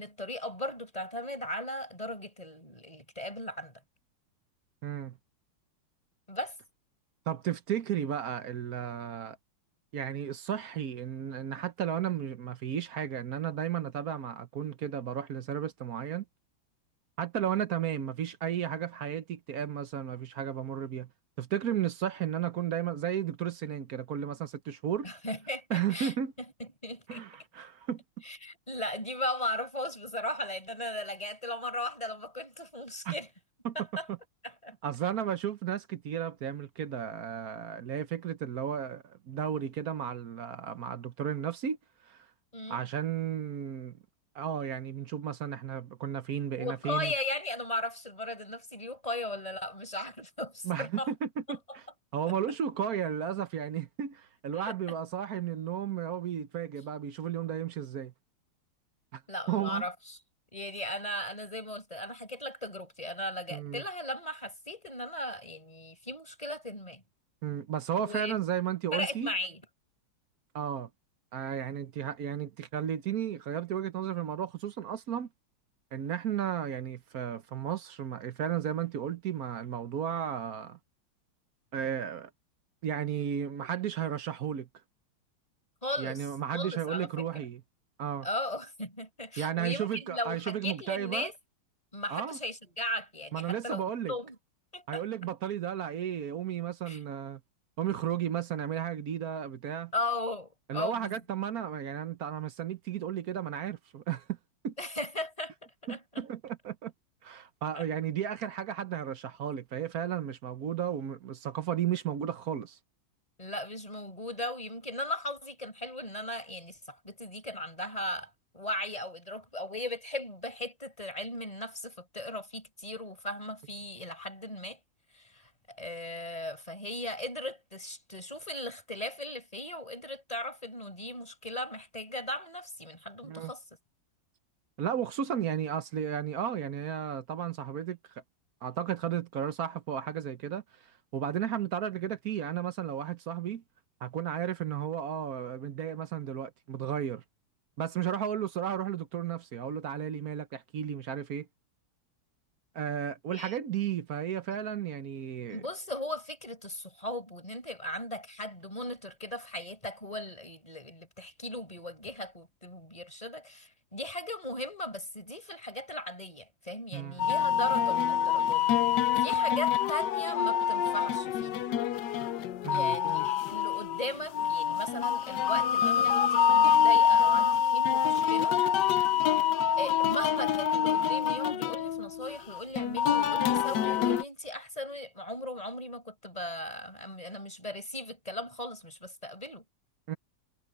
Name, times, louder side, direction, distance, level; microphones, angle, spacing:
voice 1, 0.0-3.7 6.3-6.5 25.0-26.1 26.6-27.2 28.2-33.3 33.7-34.1 34.4-34.7 42.5-42.8 46.6-51.1 51.5-51.6 54.5-54.7 59.3-60.2 60.5-67.0 68.0-68.4 68.9-69.6 85.8-86.3 86.5-87.2 88.2-91.3 91.9-94.3 94.7-95.0 96.8-97.0 99.9-101.2 104.8-105.5 105.8-106.2 107.7-107.9 113.4-124.8 125.1-133.6 153.3-153.5 155.5-168.6 168.9-171.6 172.7-178.8 179.8-189.6, left 1 dB, 15° left, 5.2 m, -37 dB
voice 2, 4.8-5.2 7.3-9.4 9.9-16.2 17.2-21.1 21.4-25.1 25.7-26.3 27.1-28.0 33.0-33.1 33.6-33.7 34.8-41.8 42.1-42.2 42.7-44.0 44.3-47.1 50.6-51.6 52.1-58.1 59.1-59.2 59.5-59.8 63.5-63.8 67.4-69.3 70.5-70.9 71.3-75.3 75.9-80.8 81.7-82.3 82.8-84.7 86.0-87.6 88.0-88.3 89.4-91.3 92.1-92.4 93.3-94.1 94.9-97.4 97.8-99.9 100.7-104.4 104.6-104.7 105.9-106.9 107.2-112.8 133.2-133.5 134.8-138.0 138.6-140.6 141.1-143.6 144.0-147.2 147.8-151.5 152.7-155.6 166.9-167.3 172.6-173.0 190.1-190.2, right 9 dB, 55° right, 1.2 m, -34 dB
sound 1, 167.2-184.2, left 9 dB, 65° left, 1.3 m, -26 dB
omnidirectional pair, 2.2 m